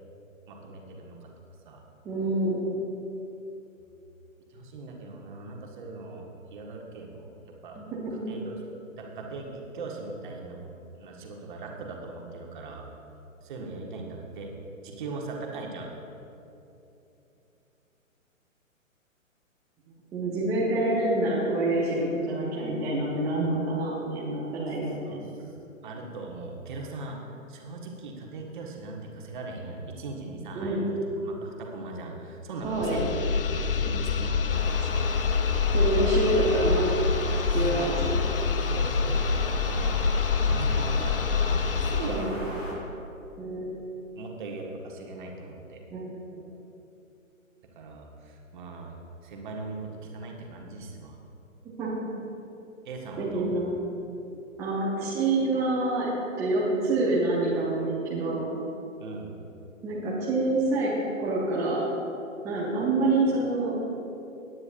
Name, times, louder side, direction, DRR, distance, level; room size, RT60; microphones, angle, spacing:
voice 1, 0.5-1.3 1.6-1.8 4.5-7.3 7.6-7.8 8.3-8.5 9.0-12.9 13.4-14.5 14.8-15.9 25.0-25.5 25.8-27.2 27.5-35.5 37.7-38.1 38.6-40.1 40.4-42.7 44.2-45.8 47.7-48.9 49.2-51.2 52.8-53.5 59.0-59.3, right 3 dB, 35° right, 0 dB, 1.6 m, -39 dB
voice 2, 2.0-2.6 7.8-8.3 20.1-25.0 30.6-30.9 32.6-33.0 35.7-36.8 37.3-37.9 42.1-42.3 43.4-43.7 45.9-46.0 51.6-52.1 53.2-53.8 54.6-56.1 56.4-58.5 59.8-60.9 61.2-61.9 62.4-63.7, right 2 dB, 5° right, -8 dB, 0.7 m, -27 dB
sound 1, 32.6-42.3, left 5 dB, 45° left, 0.5 m, -26 dB
sound 2, 34.5-42.8, equal, 70° left, 2.7 m, -37 dB
18.0 x 9.5 x 2.6 m, 2.9 s
figure-of-eight pair, 125°, 41 cm